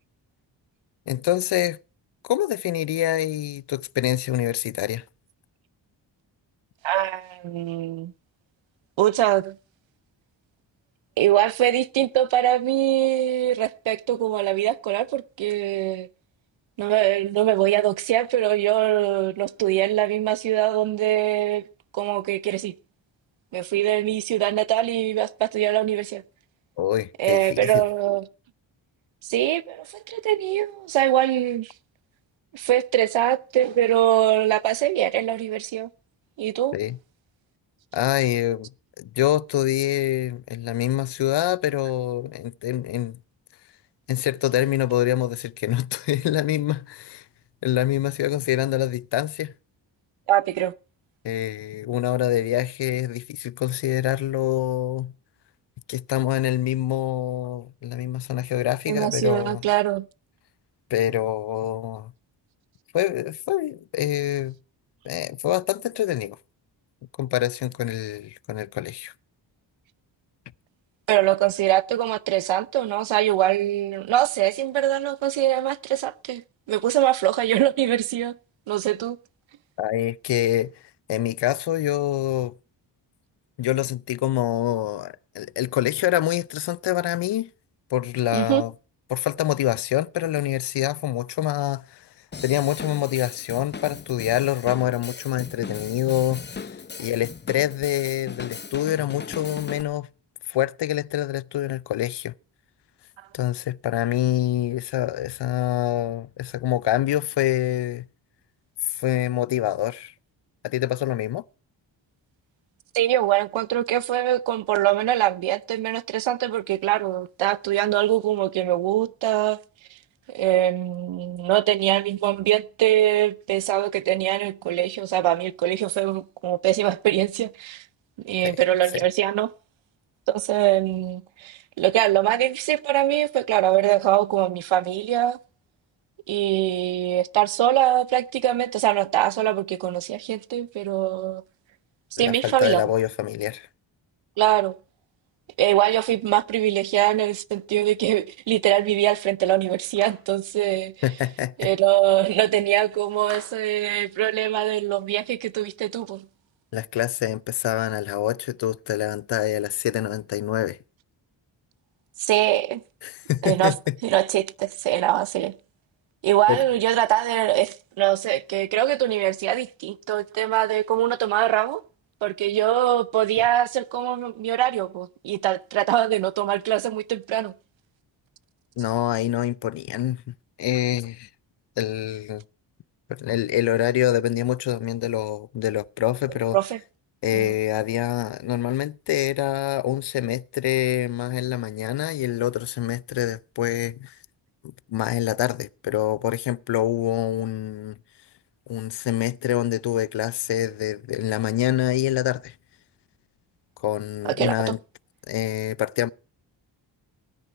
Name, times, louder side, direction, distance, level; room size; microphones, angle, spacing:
voice 1, 1.1-1.8 2.3-5.0 26.8-27.7 36.7-37.0 37.9-38.7 39.0-43.2 44.1-47.2 47.6-49.5 51.2-55.1 55.9-59.6 60.9-62.1 62.9-64.6 65.0-66.4 67.2-69.1 79.8-80.7 81.1-82.5 83.6-87.5 87.9-88.7 89.1-92.0 92.4-96.7 97.0-100.1 100.5-102.3 103.3-108.0 109.0-110.1 110.6-111.4 142.2-143.7 151.0-151.5 156.7-160.8 163.0-164.0 166.5-166.6 178.8-181.3 181.8-182.4 183.1-186.6 187.2-194.1 194.9-198.0 198.7-202.5 203.8-204.8 205.3-206.1, left 13 dB, 65° left, 0.6 m, -25 dB
voice 2, 6.8-8.1 9.0-9.6 11.2-16.1 16.8-21.6 21.9-22.7 23.5-26.2 27.2-28.3 29.2-31.7 32.5-35.9 36.4-36.7 50.3-50.7 58.9-60.1 71.1-76.4 76.7-78.4 78.7-79.2 88.3-88.6 112.9-119.6 120.3-127.8 128.2-129.5 130.3-135.4 136.3-141.4 142.2-142.9 144.4-144.8 145.6-150.9 151.6-156.3 162.2-162.8 163.4-163.7 164.0-165.5 166.2-171.8 172.2-177.5 186.5-186.8 187.3-187.5 204.2-204.7, right 14 dB, 80° right, 0.8 m, -22 dB
Drum kit / Drum, 92.3-99.8, left 5 dB, 25° left, 0.7 m, -38 dB
Clapping, 150.0-150.3 153.3-153.7, right 4 dB, 50° right, 5.4 m, -41 dB
18.5 x 9.9 x 4.5 m
cardioid pair, 95°, 45 cm